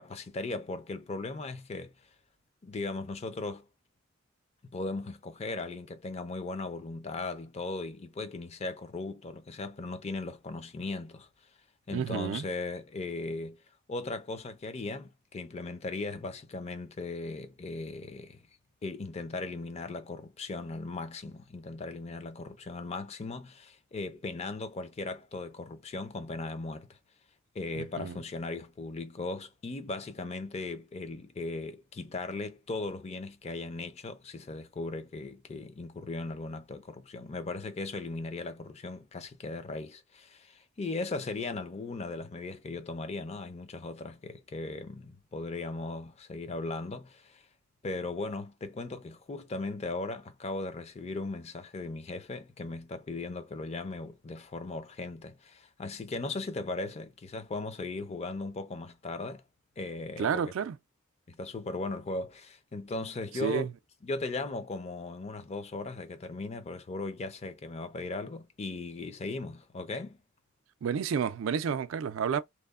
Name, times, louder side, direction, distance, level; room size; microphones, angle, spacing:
voice 1, 0.0-1.9 2.6-3.7 4.6-11.3 11.9-13.6 13.9-18.4 18.8-27.0 27.5-47.4 47.8-59.4 59.8-60.5 61.3-63.7 64.0-70.2, left 3 dB, 30° left, 0.5 m, -38 dB
voice 2, 11.9-12.5 27.8-28.2 60.2-60.8 63.3-63.7 70.8-72.4, right 7 dB, 65° right, 0.3 m, -30 dB
3.0 x 2.0 x 2.3 m
head